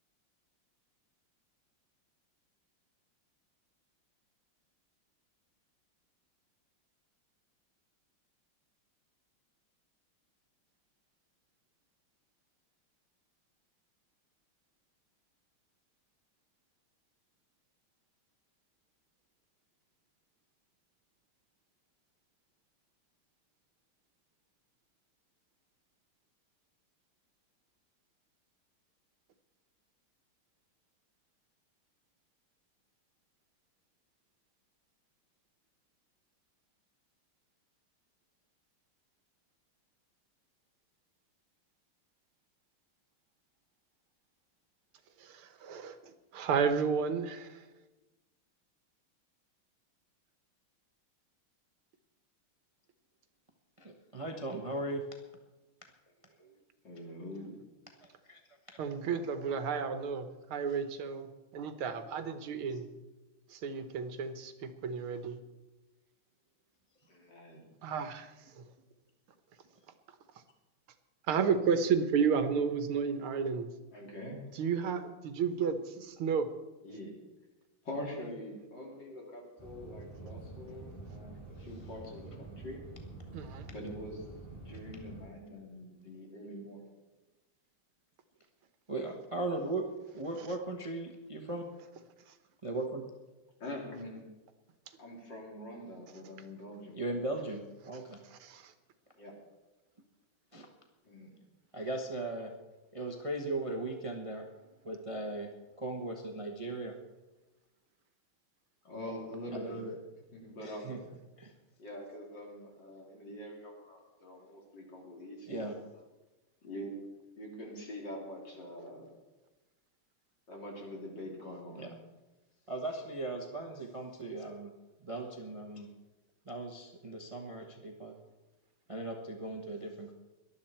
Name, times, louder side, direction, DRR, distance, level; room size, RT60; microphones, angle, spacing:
voice 1, 45.2-47.6 58.8-62.9 63.5-65.4 67.8-68.6 71.3-73.7 74.6-76.5 83.3-83.7 90.4-90.5 98.3-98.7, right 6 dB, 90° right, 9 dB, 2.0 m, -32 dB
voice 2, 53.8-55.0 56.4-56.6 58.0-58.4 58.7-58.8 81.6-81.7 88.9-89.9 90.1-91.6 92.6-93.0 96.9-98.2 100.5-100.7 101.7-102.5 102.9-104.5 104.8-105.5 105.8-106.9 109.5-110.0 110.6-111.0 111.4-111.5 115.5-115.7 121.7-121.9 122.7-124.7 125.0-125.9 126.4-128.1 128.9-130.1, right 2 dB, 20° right, 2 dB, 1.0 m, -38 dB
voice 3, 56.8-57.5 67.1-67.6 73.9-74.4 76.8-77.1 77.8-82.8 83.7-84.2 84.7-86.9 93.6-94.2 95.0-97.0 99.2-99.3 101.0-101.3 108.8-109.9 110.3-111.0 111.8-115.8 116.6-116.9 117.4-119.1 120.5-121.9, left 1 dB, 55° left, -2 dB, 4.1 m, -44 dB
sound 1, 79.6-85.2, right 2 dB, 10° left, 5.3 m, -47 dB
18.5 x 12.0 x 4.5 m, 1.1 s
omnidirectional pair, 2.3 m